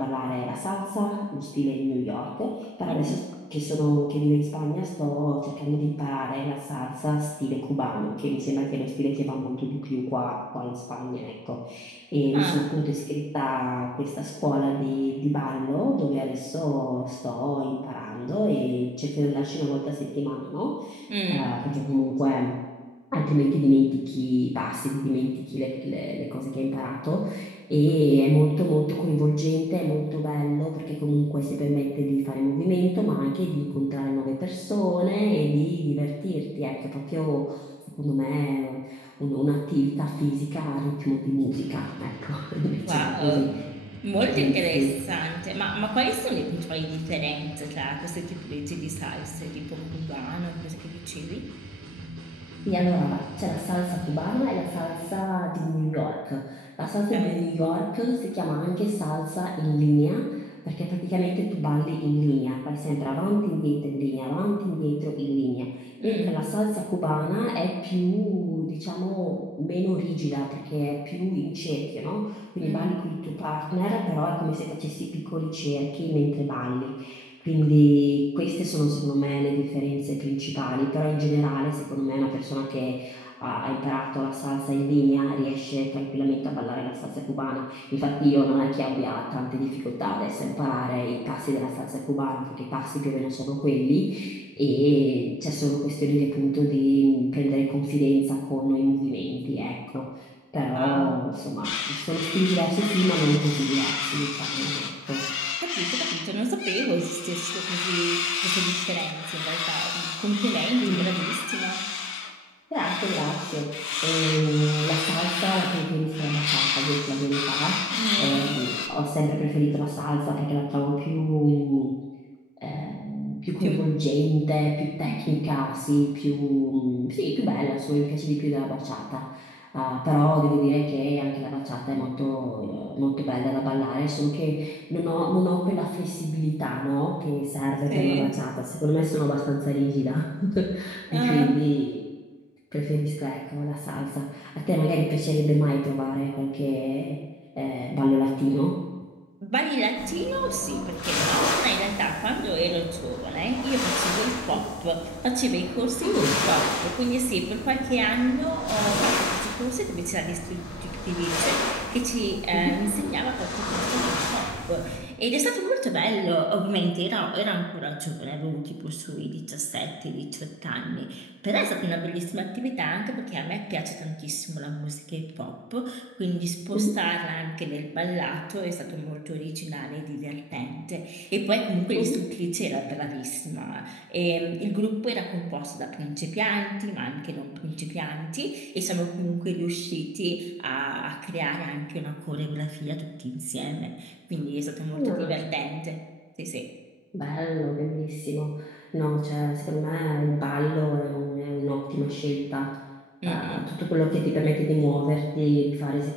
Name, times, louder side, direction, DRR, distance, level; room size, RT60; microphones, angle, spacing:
voice 1, 0.0-21.0 21.3-22.6 23.1-37.6 38.0-43.5 44.3-44.9 52.7-105.3 110.8-111.2 112.7-122.0 122.6-142.1 142.7-147.2 147.6-148.8 154.5-154.6 156.0-156.3 162.5-162.8 176.7-176.9 181.9-182.2 194.9-195.5 197.1-202.8 203.3-206.1, equal, 20° left, -2 dB, 0.8 m, -26 dB
voice 2, 2.9-3.2 12.3-12.6 21.1-21.5 42.9-43.6 44.0-51.5 56.8-57.5 66.0-66.4 72.6-73.0 100.7-101.2 105.6-111.9 117.9-118.5 123.6-123.8 125.1-125.4 137.9-138.4 141.1-141.6 149.4-196.0 196.4-196.7 203.2-203.7, right 2 dB, 30° right, 7 dB, 0.6 m, -29 dB
sound 1, 41.5-55.2, right 1 dB, 65° right, 0.9 m, -41 dB
sound 2, 101.6-106.3 106.6-112.3 112.7-118.9, left 7 dB, 55° left, 0.8 m, -30 dB
sound 3, 150.0-165.0, left 2 dB, 75° left, 2.4 m, -30 dB
9.3 x 5.5 x 6.2 m, 1.3 s
head